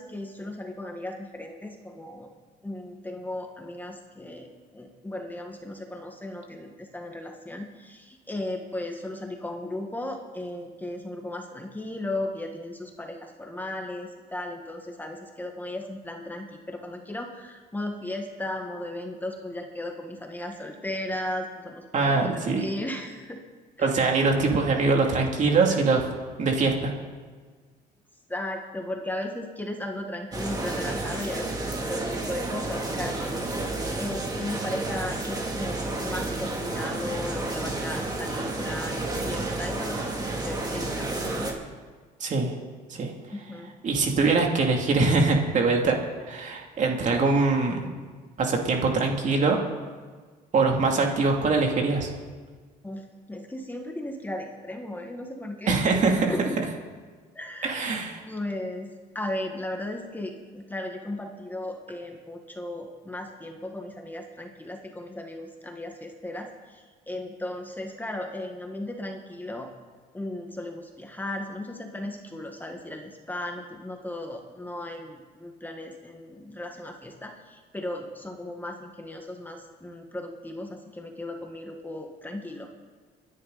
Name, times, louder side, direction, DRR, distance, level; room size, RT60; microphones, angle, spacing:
voice 1, 0.0-2.3 2.6-23.4 23.8-24.0 25.7-25.8 28.3-41.6 43.3-43.7 52.8-55.8 56.3-56.6 57.3-57.8 58.2-58.9 59.1-69.7 70.1-82.7, left 1 dB, 10° left, 3 dB, 1.5 m, -36 dB
voice 2, 21.9-22.7 23.8-26.0 26.4-26.9 42.2-42.5 42.9-43.1 43.8-47.9 48.4-49.6 50.5-52.1 55.7-56.3 57.6-58.2, right 3 dB, 45° right, 1 dB, 2.8 m, -23 dB
sound 1, 30.3-41.5, right 2 dB, 20° right, 2.7 m, -31 dB
24.5 x 10.5 x 4.1 m, 1.5 s
cardioid pair, 110°, 17 cm